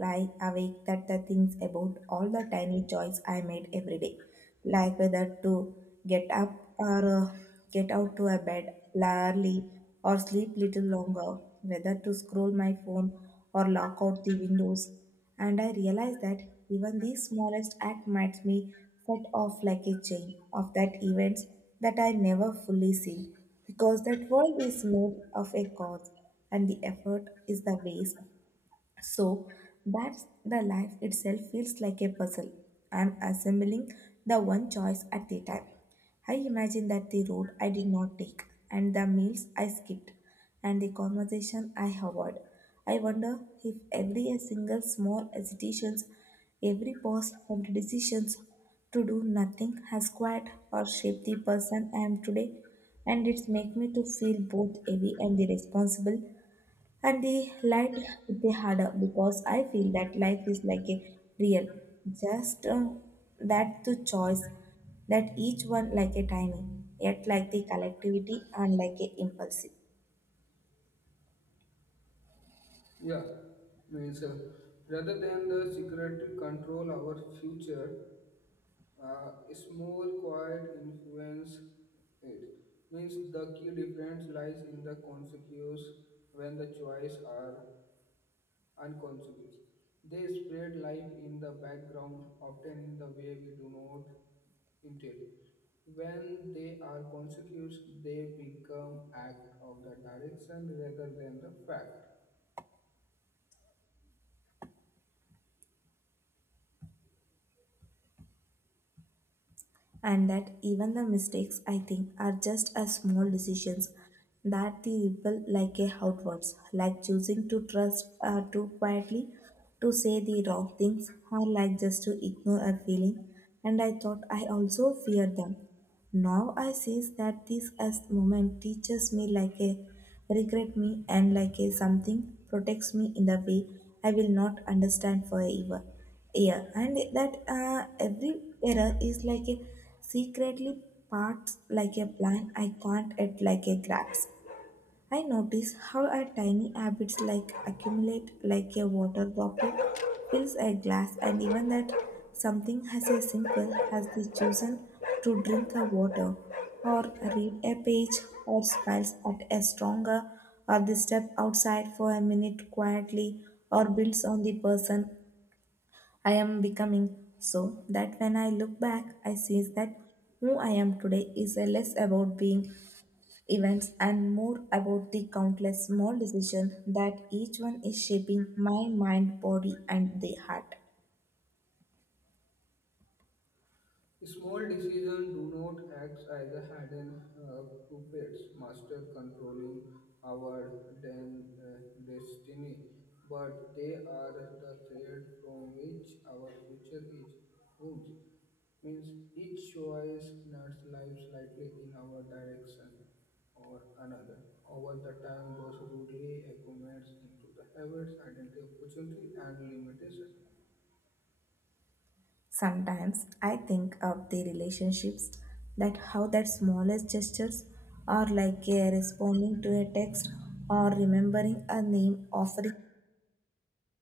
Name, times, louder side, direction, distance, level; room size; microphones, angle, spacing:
voice 1, 0.0-4.2 4.6-5.7 6.0-7.4 7.7-9.7 10.0-13.2 13.5-14.9 15.4-16.4 16.7-18.7 19.1-21.5 21.8-23.3 23.7-26.0 26.5-28.1 29.0-32.5 32.9-35.7 36.3-38.3 38.7-40.0 40.6-42.4 42.9-46.1 46.6-48.4 48.9-52.6 53.1-56.3 57.0-61.1 61.4-61.8 62.0-63.1 63.4-64.5 64.9-69.6 110.0-113.9 114.4-119.3 119.8-123.2 123.6-125.6 126.1-129.8 130.3-133.7 134.0-135.8 136.3-139.7 140.1-140.9 141.1-141.4 141.7-144.1 145.1-149.8 150.3-152.0 152.4-154.8 155.2-156.4 156.8-160.3 160.7-163.4 163.7-165.1 166.2-170.0 170.4-172.9 173.3-180.7 212.6-215.3 215.8-217.6 218.0-222.7, right 1 dB, 15° right, 0.7 m, -30 dB
voice 2, 73.0-73.3 73.9-78.0 79.0-81.6 82.2-82.4 82.9-85.9 86.3-87.6 88.8-89.6 90.0-94.0 94.8-95.2 95.9-101.9 103.6-103.7 158.2-158.3 169.8-169.9 184.2-192.8 193.2-197.3 197.6-198.1 198.8-203.0 203.6-210.3 219.0-219.1 222.6-222.7, left 1 dB, 90° left, 4.2 m, -42 dB
Bark, 144.0-144.7 147.1-148.2 149.6-150.5 151.2-152.3 153.0-154.7 155.0-157.4 158.1-159.0, left 4 dB, 45° left, 1.1 m, -35 dB
26.0 x 11.5 x 9.8 m
head